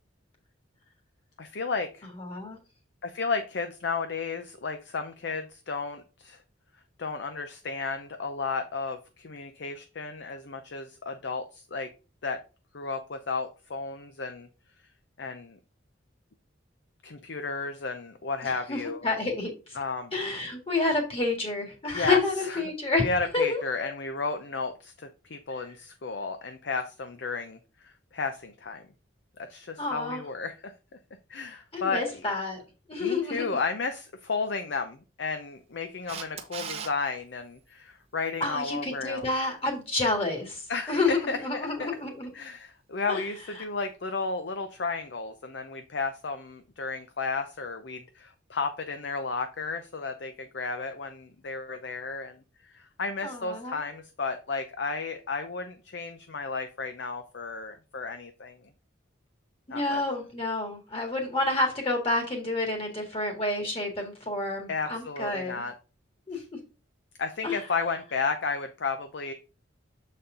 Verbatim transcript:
I feel like Uh-huh. I feel like kids nowadays, like some kids don't don't understand a lot of communication as much as adults like that grew up without phones and and computers and what have you. Right. Um, We had a pager. I had a yes, we pager. had a pager and we wrote notes to people in school and passed them during passing time. That's just how we Aw, were. I But miss that. me too. I miss folding them and making them in a cool design and writing Oh, all you could over do that? I'm jealous. 'em. Yeah, we used to do like little little triangles and then we'd pass them during class or we'd pop it in their locker so that they could grab it when they were there and I miss those Aw. times, but like I I wouldn't change my life right now for for anything. Not that No, no, I wouldn't wanna have to go back and do it in a different way, shape, and form. I'm Absolutely good. not. I think if I went back, I would probably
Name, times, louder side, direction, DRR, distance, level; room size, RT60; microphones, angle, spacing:
voice 1, 1.4-2.1 3.0-6.4 7.0-11.9 12.2-12.4 12.7-14.5 15.2-15.6 17.0-19.1 19.8-20.1 21.9-22.6 23.0-28.8 29.4-30.7 31.3-32.2 33.0-39.3 40.7-42.0 42.3-58.6 59.7-60.0 64.7-65.7 67.2-69.3, left 4 dB, 60° left, 8 dB, 0.6 m, -33 dB
voice 2, 2.2-2.6 18.4-19.8 20.1-23.1 23.3-23.9 29.8-30.2 31.7-32.6 32.9-33.5 38.4-42.3 43.1-43.2 53.2-53.8 59.7-65.6 66.3-66.4 67.4-67.6, left 2 dB, 30° left, 1 dB, 1.7 m, -29 dB
Camera, 36.1-36.9 43.6-43.7, right 7 dB, 30° right, 0.8 m, -37 dB
7.0 x 4.2 x 3.7 m, 0.33 s
head